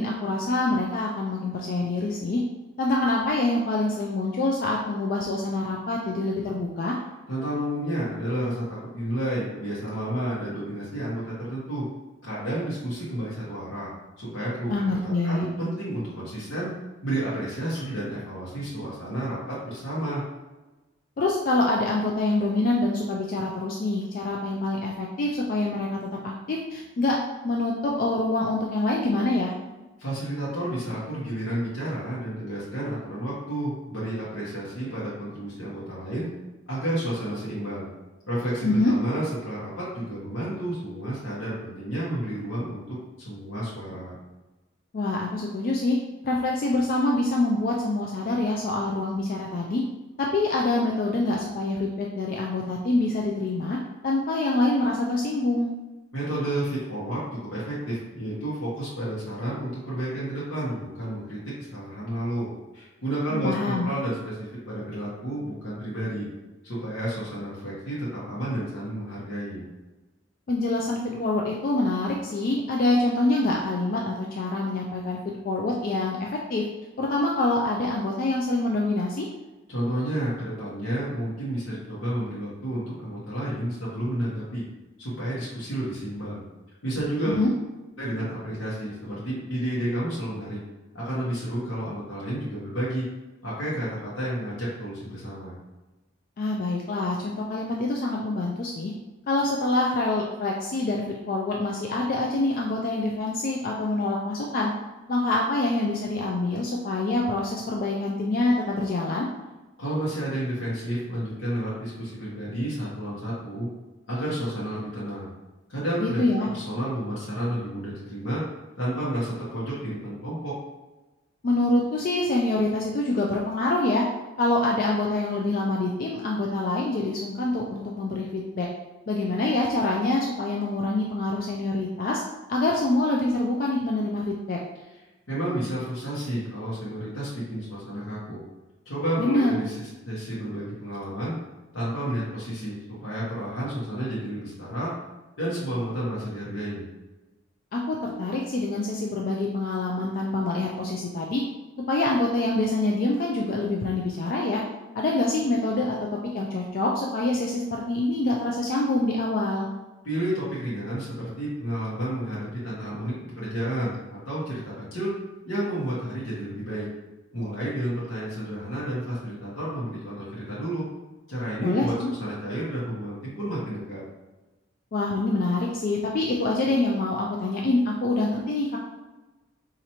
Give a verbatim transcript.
Aku rasa mereka akan makin percaya diri sih. Tantangan apa ya yang paling sering muncul saat mengubah suasana rapat jadi lebih terbuka? Tantangan umumnya adalah rasa takut dinilai, kebiasaan lama, dan dominasi anggota tertentu. Kadang diskusi kembali satu arah, supaya Ah, perubahan ngerti. tertekan penting untuk konsisten, beri apresiasi, dan evaluasi suasana rapat bersama. Terus kalau ada anggota yang dominan dan suka bicara terus nih, cara apa yang paling efektif supaya mereka tetap aktif, nggak menutup oh, ruang untuk yang lain gimana ya? Fasilitator bisa atur giliran bicara dan tegaskan aturan waktu, beri apresiasi pada kontribusi anggota lain agar suasana seimbang. Refleksi Mhm. bersama setelah rapat juga membantu semua sadar pentingnya memberi ruang untuk semua suara. Wah, aku setuju sih. Refleksi bersama bisa membuat semua sadar ya soal ruang bicara tadi. Tapi ada metode nggak supaya feedback dari anggota tim bisa diterima tanpa yang lain merasa tersinggung? Metode feed forward cukup efektif, yaitu fokus pada saran untuk perbaikan ke depan, bukan mengkritik kesalahan lalu. Gunakan bahasa Paham. netral dan spesifik pada perilaku, bukan pribadi, supaya suasana refleksi tetap aman dan saling menghargai. Penjelasan feed forward itu menarik sih. Ada contohnya nggak kalimat atau cara menyampaikan feed forward yang efektif? Terutama kalau ada anggota yang sering mendominasi? Contohnya, ke depannya mungkin bisa dicoba memberi waktu untuk anggota lain sebelum menanggapi, supaya diskusi lebih seimbang. Bisa juga Mhm. mulai dengan apresiasi, seperti ide-ide kamu selalu menarik. Akan lebih seru kalau anggota lain juga berbagi. Pakai kata-kata yang mengajak solusi bersama. Ah, baiklah. Contoh kalimat itu sangat membantu sih. Kalau setelah refleksi dan feed forward masih ada aja nih anggota yang defensif atau menolak masukan, langkah apa ya yang bisa diambil supaya proses perbaikan timnya tetap berjalan? Kalau masih ada yang defensif, lanjutkan lewat diskusi pribadi satu lawan satu agar suasana lebih tenang. Kadang Gitu ya. pendekatan personal membuat saran lebih mudah diterima tanpa merasa terpojok di depan kelompok. Menurutku sih senioritas itu juga berpengaruh ya. Kalau ada anggota yang lebih lama di tim, anggota lain jadi sungkan tuh untuk memberi feedback. Bagaimana ya caranya supaya mengurangi pengaruh senioritas agar semua lebih terbuka nih menerima feedback? Memang bisa frustasi kalau senioritas bikin suasana kaku. Coba mulai Benar. dari sesi sesi berbagi pengalaman tanpa melihat posisi, supaya perlahan suasana jadi lebih setara dan semua anggota merasa dihargai. Aku tertarik sih dengan sesi berbagi pengalaman tanpa melihat posisi tadi, supaya anggota yang biasanya diam kan juga lebih berani bicara ya. Ada nggak sih metode atau topik yang cocok supaya sesi seperti ini nggak terasa canggung di awal? Pilih topik ringan seperti pengalaman menghadapi tantangan unik di pekerjaan atau cerita kecil yang membuat hari jadi lebih baik. Mulai dengan pertanyaan sederhana dan fasilitator memberi contoh cerita dulu. Cara ini Boleh membuat sih. suasana cair dan hubungan tim pun makin dekat. Wah, ini menarik sih. Tapi itu aja deh yang mau aku tanyain. Aku udah ngerti nih, Kak.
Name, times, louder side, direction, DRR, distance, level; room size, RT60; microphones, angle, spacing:
voice 1, 0.0-2.4 2.8-7.0 14.7-15.5 21.2-27.2 27.4-29.5 38.6-38.9 44.9-46.0 46.2-49.8 50.2-53.8 54.0-55.7 63.3-63.9 70.5-75.2 75.4-76.2 76.5-76.6 77.0-79.3 87.3-87.5 96.4-98.9 99.3-104.7 105.1-109.3 116.0-116.5 121.4-124.0 124.4-128.7 129.1-132.2 132.5-134.6 139.2-139.5 147.7-151.4 151.9-154.6 154.9-159.7 171.6-172.1 174.9-178.8, left 2 dB, 45° left, -1 dB, 0.3 m, -25 dB
voice 2, 7.3-8.6 8.9-11.8 12.2-13.9 14.2-16.7 17.0-20.2 30.0-36.3 36.7-37.9 38.3-44.2 56.1-66.3 66.6-69.6 79.7-84.6 85.0-86.4 86.8-87.4 88.0-90.6 90.9-93.1 93.4-95.6 109.8-113.7 114.1-115.3 115.7-118.4 118.8-120.5 135.3-138.4 138.8-141.3 141.7-144.9 145.4-146.8 160.0-165.1 165.4-166.9 167.3-170.9 171.3-174.0, right 1 dB, 80° left, -8 dB, 1.0 m, -31 dB
4.3 x 2.5 x 2.8 m, 1.1 s
head